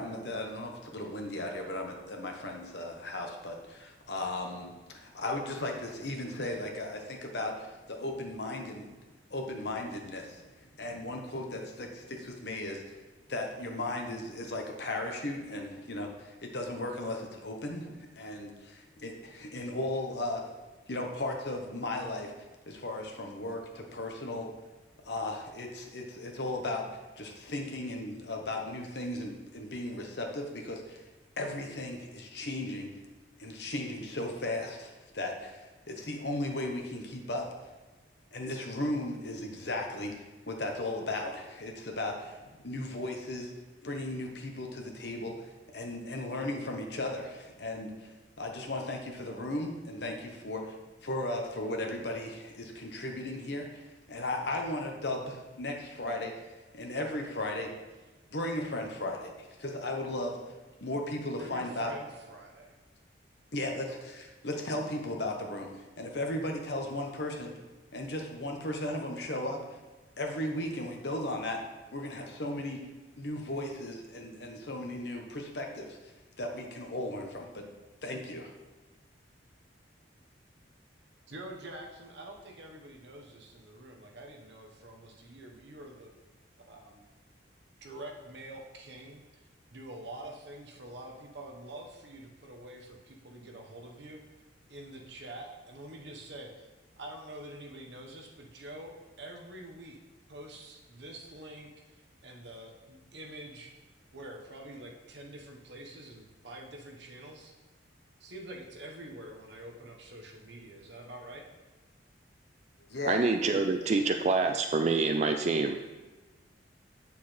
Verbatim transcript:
I don't know if it's a little windy out here, but I'm at, at my friend's uh, house. But um, I would just like to even say, like, I think about the open-minded, open-mindedness. And one quote that sticks, sticks with me is that your mind is, is like a parachute, and you know it doesn't work unless it's open. And it, in all uh, you know parts of my life, as far as from work to personal, uh, it's it's it's all about just thinking and about new things and, and being receptive, because everything is changing, and it's changing so fast that it's the only way we can keep up. And this room is exactly what that's all about. It's about new voices, bringing new people to the table, and, and learning from each other. And I just want to thank you for the room, and thank you for for uh, for what everybody is contributing here. And I, I want to dub next Friday and every Friday, Bring a Friend Friday, because I would love more people to find out. Yeah, let's, let's tell people about the room. And if everybody tells one person, and just one percent of them show up every week, and we build on that, we're going to have so many new voices and, and so many new perspectives that we can all learn from. But thank you. Zero Jackson, I don't think everybody knows this in the room. Like, I didn't know it for almost a year, but you are the um, direct mail king. Do a lot of things for a lot of people. I would love for you to put a way for people to get a hold of you in the chat. And let me just say, I don't know that anybody knows this, but Joe every week posts this link and the image where probably like ten different places and five different channels. Seems like it's everywhere when I open up social media. Is that about right? Yeah. I need Joe to teach a class for me and my team.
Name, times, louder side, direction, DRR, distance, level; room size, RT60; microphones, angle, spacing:
voice 1, 0.0-8.9 9.3-10.4 10.8-13.0 13.3-20.4 20.9-22.3 22.7-24.5 25.0-26.9 27.2-31.0 31.4-32.9 33.4-37.5 38.3-40.1 40.5-42.4 42.6-43.5 43.8-48.1 48.4-50.7 51.0-56.3 56.7-57.7 58.3-60.4 60.8-61.9 63.5-67.5 67.9-69.6 70.2-71.6 71.9-72.8 73.2-76.0 76.4-77.6 78.0-78.5 112.9-113.2 113.5-113.6, left 1 dB, 60° left, 2 dB, 1.1 m, -36 dB
voice 2, 61.3-62.7 81.3-86.1 86.7-87.0 87.8-89.2 89.7-94.2 94.7-96.5 97.0-98.9 99.2-100.0 100.3-101.7 102.2-103.7 104.1-107.5 108.2-111.4, right 1 dB, 65° right, 1 dB, 1.2 m, -46 dB
voice 3, 113.1-115.8, right 3 dB, 35° right, 6 dB, 0.3 m, -26 dB
8.4 x 6.8 x 3.3 m, 1.2 s
head